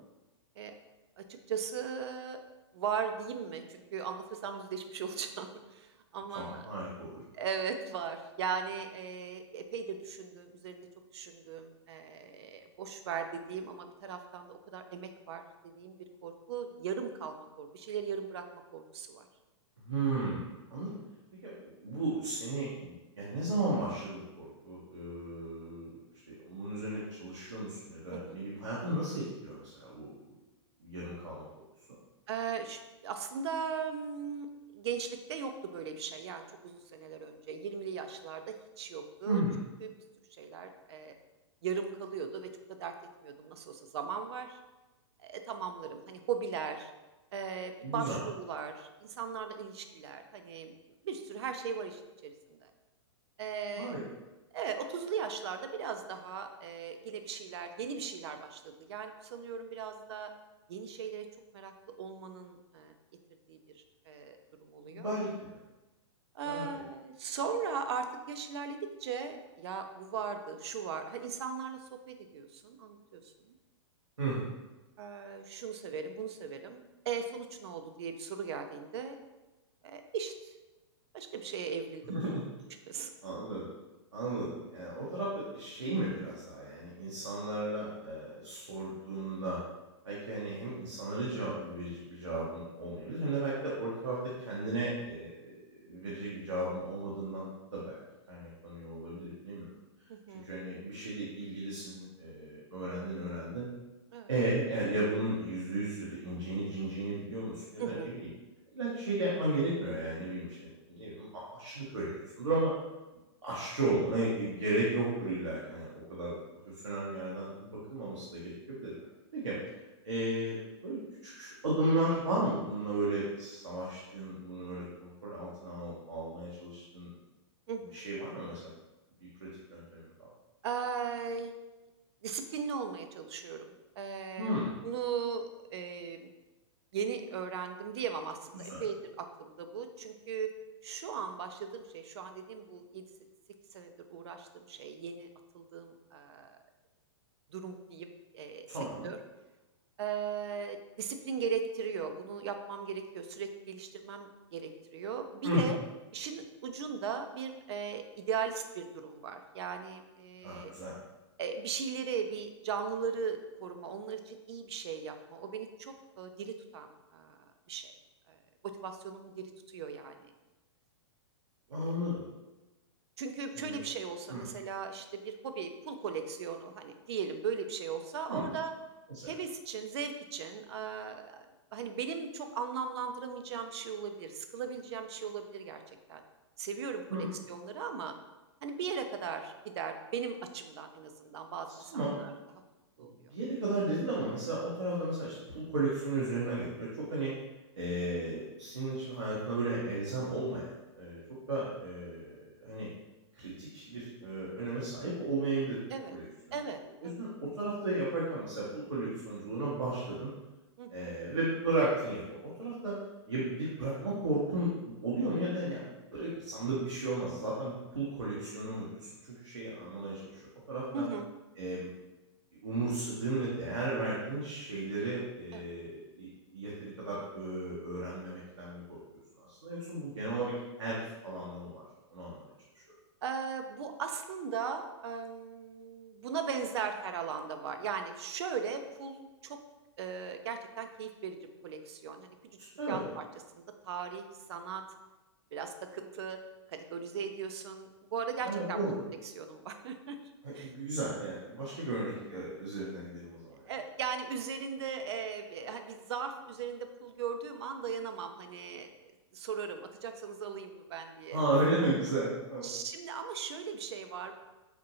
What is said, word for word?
Eee, açıkçası var diyeyim mi? Çünkü anlatırsam yüzleşmiş olacağım ama Tamam, harika olur. evet var. Yani, eee, epeydir düşündüğüm, üzerinde çok düşündüğüm, eee, boş ver dediğim ama bir taraftan da o kadar emek var dediğim bir korku, yarım kalma korku, bir şeyleri yarım bırakma korkusu var. Hımm, anladım. Peki, bu seni yani ne zaman başladı bu korku? Iıı, işte, onun üzerine çalışıyor musun ya Hı da ne hı. bileyim hayatını nasıl etkiliyor mesela bu yarım kalma korkusu? Eee, ş aslında, ımm, gençlikte yoktu böyle bir şey. Yani çok uzun seneler önce, yirmili yaşlarda hiç yoktu. Hımm. Çünkü bir sürü şeyler, eee, yarım kalıyordu ve çok da dert etmiyordum. Nasıl olsa zaman var, eee, tamamlarım. Hani hobiler, eee, Güzel. başvurular, insanlarla ilişkiler, hani bir sürü her şey var işin içerisinde. Eee, Harika. evet, otuzlu yaşlarda biraz daha, eee, yine bir şeyler, yeni bir şeyler başladı. Yani bu sanıyorum biraz da yeni şeylere çok meraklı olmanın, eee, getirdiği bir, eee, durum oluyor. Belki de. Belki de. Eee, sonra artık yaş ilerledikçe ya bu vardı, şu var. Hani insanlarla sohbet ediyorsun, anlatıyorsun. Hı hı. Eee, şunu severim, bunu severim. E, sonuç ne oldu diye bir soru geldiğinde, eee, işte, başka bir şeye evrildi bu durum açıkçası. Anladım, anladım. Yani o tarafta şey mi biraz daha yani insanlarla, eee, sorduğunda belki, hani, hem insanlara cevap verecek bir cevabın olmayabilir hem de belki de o tarafta kendine, eee, verecek bir cevabın olmadığından da belki kaynaklanıyor olabilir, bilemiyorum. Hı hı. Çünkü, hani, bir şeyle ilgilisin, eee, öğrendin, öğrendin. Evet. E, yani ya bunun yüzde yüz ya da inciğini cinciğini biliyor musun Hı ya da ne hı. bileyim illaki şey de yapman gerekmiyor yani ne bileyim, işte, ne bileyim a aşçılık öğreniyorsundur ama aşçı olmana, eee, gerek yoktur illaki. Hani, o kadar profesyonel bir yerden bakılmaması da gerekebilir belki. Peki, eee, böyle küçük adımlar var mı bununla böyle savaştığın, bunu böyle kontrol altına al almaya çalıştığın Hı bir hı. şey var mı mesela? Bir pratik yöntemin falan? Eee, disiplinli olmaya çalışıyorum. Eee, Hımm. bunu, eee, yeni öğrendim diyemem aslında, Güzel. epeydir aklımda bu. Çünkü şu an başladığım şey, şu an dediğim bu yedi se sekiz senedir uğraştığım şey, yeni atıldığım, eee, durum diyeyim, eee, Tamam. sektör. Eee, disiplin gerektiriyor. Bunu yapmam gerekiyor. Sürekli geliştirmem gerektiriyor. Hı Bir de hı. işin ucunda bir, eee, idealist bir durum var. Yani, A, eee, güzel. eee, bir şeyleri, bir canlıları koruma, onlar için iyi bir şey yapma. O beni çok, eee, diri tutan, aaa, bir şey. Eee, motivasyonumu diri tutuyor yani. Anladım. Çünkü şöyle bir Eee, şey olsa hıh. mesela, işte, bir hobi, pul koleksiyonu, hani, diyelim böyle bir şey olsa Tamam. orada Mesela. heves için, zevk için, aaa, hani, benim çok anlamlandıramayacağım bir şey olabilir, sıkılabileceğim bir şey olabilir gerçekten. Seviyorum Hı hı. koleksiyonları ama, hani, bir yere kadar gider benim açımdan en azından. Bazı Tamam. insanlar daha tutkulu oluyor. Bir yere kadar dedin ama mesela o tarafta mesela, işte, pul koleksiyonu üzerinden gittin. Böyle çok, hani, eee, senin için hayatında böyle elzem olmayan, eee, çok da, eee, hani, kritik bir, eee, öneme sahip olmayabilir pul Evet, koleksiyonu. evet. O Hı yüzden hı. o tarafta yaparken mesela pul koleksiyonculuğuna başladın, Hı hı. eee, ve bıraktın yapmayı. O tarafta ya bir bırakma korkun oluyor mu ya da ya bırakırsam da bir şey olmaz. Zaten pul koleksiyonu mu diyorsun? Çünkü şeyi anlamaya çalışıyorum. O Hı tarafta, hı. emm, umursadığın ve değer verdiğin şeyleri, Evet. eee, i yeteri kadar, ööö, öğrenmemekten mi korkuyorsun aslında yoksa bu genel olarak her alanda mı var? Onu anlamaya çalışıyorum. Eee, bu aslında, emm, buna benzer her alanda var. Yani şöyle, pul çok, eee, gerçekten keyif verici bir koleksiyon. Hani, küçücük bir kâğıt Evet. parçasında tarih, sanat, biraz takıntı, kategorize ediyorsun. Bu arada Evet, gerçekten pul doğru. koleksiyonum var. Ha, gü güzel, yani, başka bir örnek, eee, üzerinden gidelim o zaman yani. Evet, yani, üzerinde, eee, hani, bir zarf üzerinde pul gördüğüm an dayanamam. Hani, sorarım, "Atacaksanız alayım mı ben?" diye. Ha, öyle mi? Güzel, tamam. Şimdi ama şöyle bir şey var.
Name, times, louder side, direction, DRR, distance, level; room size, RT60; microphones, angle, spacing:
voice 1, 1.2-2.4 2.7-6.6 7.3-10.9 11.1-18.4 18.7-19.2 28.1-28.4 32.3-34.5 34.7-39.4 39.8-39.9 40.4-41.2 41.6-42.9 43.2-44.6 45.2-46.9 47.3-50.8 51.0-52.7 53.4-54.0 54.5-60.3 60.7-61.3 61.5-62.9 63.5-63.6 64.1-65.1 66.3-73.2 73.5-73.6 75.0-79.2 79.8-80.5 81.1-82.0 82.9-83.1 100.1-100.5 104.1-104.3 107.8-108.1 127.7-128.0 130.6-131.5 132.2-133.7 134.0-134.5 134.8-136.3 136.9-140.5 140.8-143.1 143.7-145.3 145.5-146.6 147.5-148.7 149.0-149.2 150.0-155.8 156.1-160.7 161.4-167.4 167.7-167.9 168.3-170.2 173.2-178.7 179.2-181.5 181.7-185.8 186.1-186.2 186.6-188.1 188.6-192.3 193.0-193.3 205.9-206.1 206.5-207.1 210.8-211.2 220.9-221.3 225.5-225.7 233.2-239.6 240.0-241.4 241.6-242.4 242.9-243.2 243.5-244.8 245.5-246.4 246.7-248.8 249.3-250.2 250.5-250.7 253.7-258.9 259.3-261.7 262.6-264.3, right 6 dB, 65° right, 7 dB, 0.4 m, -38 dB
voice 2, 6.3-7.2 19.8-20.9 21.4-26.0 26.3-30.1 30.8-31.4 39.3-39.6 47.8-48.2 53.8-54.0 64.9-65.3 66.4-66.8 74.2-74.5 82.1-82.4 83.2-83.7 84.1-89.6 90.0-98.0 98.3-99.7 100.4-103.7 104.3-108.3 108.7-112.7 113.4-116.3 116.8-118.9 119.3-119.6 120.0-127.1 127.9-128.7 129.4-130.3 134.4-134.7 138.7-138.8 148.7-149.1 155.4-155.7 160.4-160.9 171.7-172.2 173.5-173.8 174.3-174.4 178.3-178.5 179.1-179.3 187.1-187.3 191.9-192.2 193.0-197.3 197.8-201.2 201.5-202.9 203.3-205.8 206.1-206.2 207.0-210.3 210.9-212.3 212.6-213.0 213.3-220.4 220.7-221.1 221.6-221.9 222.6-226.3 226.5-229.0 229.3-231.8 232.1-232.5 242.8-243.1 248.4-249.0 250.4-253.7 261.3-262.7, right 2 dB, 90° right, -7 dB, 0.8 m, -34 dB
4.3 x 2.6 x 2.7 m, 1.1 s
hypercardioid pair, 115°, 15 cm